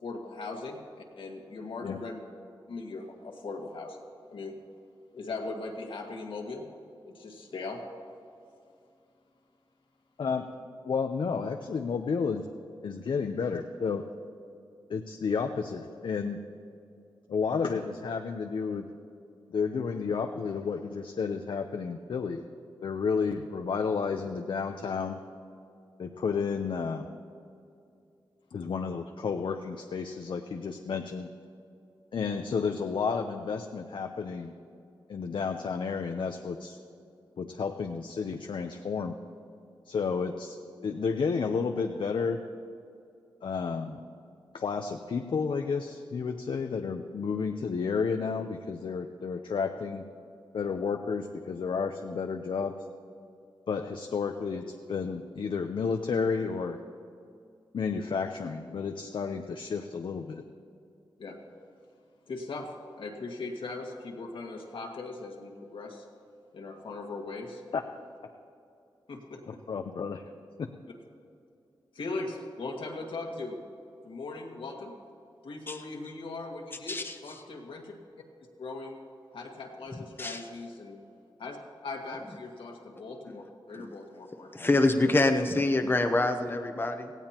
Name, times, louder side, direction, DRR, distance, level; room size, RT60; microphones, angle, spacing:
voice 1, 0.0-2.2 2.7-4.0 4.3-4.6 5.1-6.7 7.0-7.8 61.2-61.4 62.3-62.7 63.0-66.1 66.5-67.6 69.1-69.6 71.9-73.6 74.0-74.9 75.4-77.0 77.2-77.9 78.6-79.0 79.3-81.0 81.4-81.6 81.8-84.5, left 3 dB, 85° left, 0 dB, 1.9 m, -39 dB
voice 2, 10.8-12.5 12.8-14.0 14.9-16.4 17.3-18.9 19.5-22.4 22.8-25.2 26.0-27.1 28.5-31.3 32.1-34.5 35.1-36.8 37.4-39.1 39.9-40.6 40.8-42.4 43.4-44.0 44.5-50.1 50.5-52.7 53.7-56.8 57.7-60.4 67.7-67.8 69.7-70.2 70.6-70.7, left 5 dB, 70° left, 5 dB, 0.7 m, -31 dB
voice 3, 84.5-87.1, left 2 dB, 25° left, 5 dB, 0.9 m, -26 dB
18.0 x 15.5 x 3.0 m, 2.5 s
wide cardioid pair, 95°, 9 cm